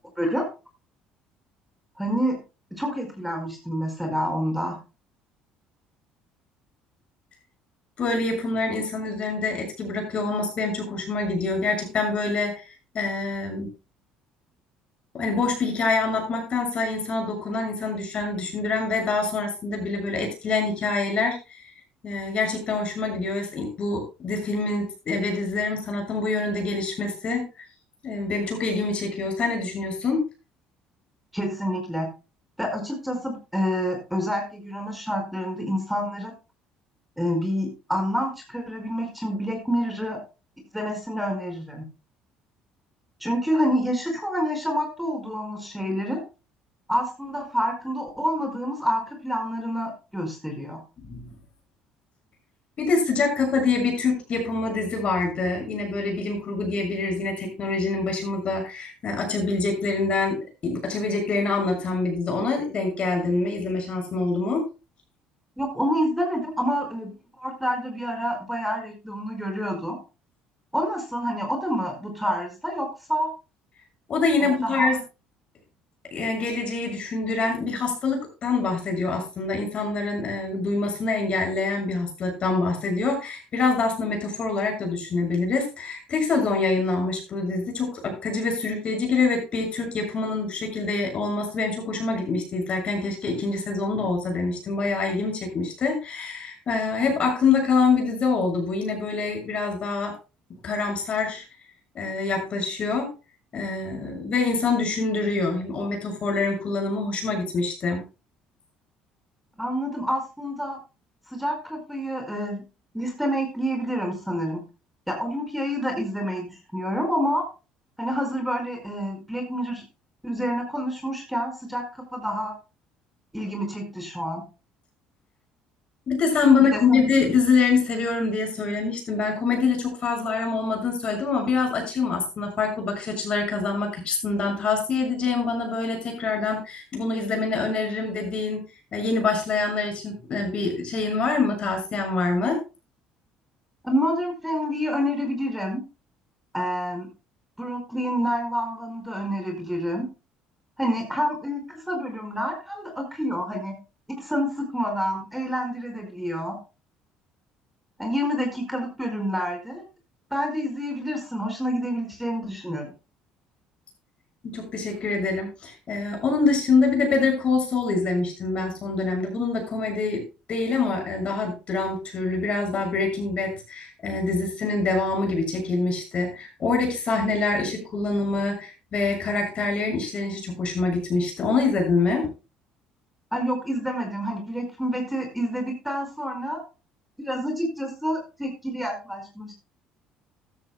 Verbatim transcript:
O bölüm. Hani, çok etkilenmiştim mesela onda. Böyle yapımların insanın üzerinde etki bırakıyor olması benim çok hoşuma gidiyor. Gerçekten böyle, emm, hani, boş bir hikâye anlatmaktansa insana dokunan, insanı düşen düşündüren ve daha sonrasında bile böyle etkileyen hikâyeler, eee, gerçekten hoşuma gidiyor ve s bu di filmin, eee, ve dizilerin, sanatın bu yönde gelişmesi, eee, benim çok ilgimi çekiyor. Sen ne düşünüyorsun? Kesinlikle ve açıkçası, eee, özellikle günümüz şartlarında insanların, eee, bir anlam çıkarabilmek için Black Mirror'ı izlemesini öneririm. Çünkü, hani, yaşa şu an yaşamakta olduğumuz şeylerin aslında farkında olmadığımız arka planlarını gösteriyor. Bir de Sıcak Kafa diye bir Türk yapımı dizi vardı. Yine böyle bilim kurgu diyebiliriz. Yine teknolojinin başımıza, eee, açabileceklerinden açabileceklerini anlatan bir dizi. Ona denk geldin mi? İzleme şansın oldu mu? Yok, onu izlemedim ama, eee, billboard'larda bir ara bayağı reklamını görüyordum. O nasıl? Hani, o da mı bu tarzda yoksa O da yine bu daha tarz, eee, geleceği düşündüren bir hastalıktan bahsediyor aslında. İnsanların, eee, duymasını engelleyen bir hastalıktan bahsediyor. Biraz da aslında metafor olarak da düşünebiliriz. Tek sezon yayınlanmış bu dizi. Çok akıcı ve sürükleyici geliyor ve bir Türk yapımının bu şekilde olması benim çok hoşuma gitmişti izlerken. "Keşke ikinci sezonu da olsa." demiştim. Bayağı ilgimi çekmişti. Eee, hep aklımda kalan bir dizi oldu bu. Yine böyle biraz daha karamsar, eee, yaklaşıyor, eee, ve insanı düşündürüyor. O metaforların kullanımı hoşuma gitmişti. Anladım. Aslında Sıcak Kafa'yı, eee, listeme ekleyebilirim sanırım. Ya, Olympia'yı da izlemeyi düşünüyorum ama, hani, hazır böyle, eee, Black Mirror üzerine konuşmuşken Sıcak Kafa daha ilgimi çekti şu an. Bir de sen Bir bana de sen komedi dizilerini seviyorum diye söylemiştin. Ben komediyle çok fazla aram olmadığını söyledim ama biraz açığım aslında farklı bakış açıları kazanmak açısından. Tavsiye edeceğin, bana böyle tekrardan bunu izlemeni öneririm dediğin, eee, yeni başlayanlar için, eee, bir şeyin var mı, tavsiyen var mı? Modern Family'yi önerebilirim. Emm, Brooklyn Nine-One'ı da önerebilirim. Hani, hem, eee, kısa bölümler hem de akıyor. Hani, insanı sıkmadan eğlendirebiliyor. Hani, yirmi dakikalık bölümlerdi. Bence izleyebilirsin. Hoşuna gidebileceğini düşünüyorum. Çok teşekkür ederim. Eee, onun dışında bir de Better Call Saul izlemiştim ben son dönemde. Bunun da komedi değil ama, eee, daha dram türlü, biraz daha Breaking Bad, eee, dizisinin devamı gibi çekilmişti. Oradaki sahneler, ışık kullanımı ve karakterlerin işlenişi çok hoşuma gitmişti. Onu izledin mi? Ay, yok izlemedim. Hani, Breaking Bad'i izledikten sonra biraz açıkçası tepkili yaklaşmış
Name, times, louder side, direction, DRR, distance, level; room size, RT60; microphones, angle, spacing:
voice 1, 0.2-0.5 2.0-2.4 2.7-4.8 31.3-32.1 32.6-36.3 37.2-40.2 40.7-41.8 43.2-46.2 46.9-50.8 65.6-70.0 70.7-73.3 74.4-74.9 109.6-110.8 111.3-112.6 112.9-114.6 115.1-117.5 118.0-119.8 120.2-121.9 122.1-122.5 123.3-124.4 126.6-127.0 143.8-145.8 146.5-147.1 147.6-150.1 150.8-153.8 154.1-156.6 158.0-159.8 160.3-162.9 183.3-186.6 187.2-189.5, equal, ahead, 3 dB, 4.8 m, -28 dB
voice 2, 8.0-12.6 12.9-13.7 15.1-21.7 22.0-27.4 28.0-30.2 51.0-51.3 52.8-64.6 74.1-75.0 76.1-100.1 100.6-101.4 101.9-103.1 103.5-108.0 126.1-138.6 138.9-142.6 164.4-170.2 170.5-182.3, left 4 dB, 45° left, 3 dB, 6.7 m, -25 dB
14.0 x 13.0 x 2.2 m, 0.30 s
supercardioid pair, 95°, 3 cm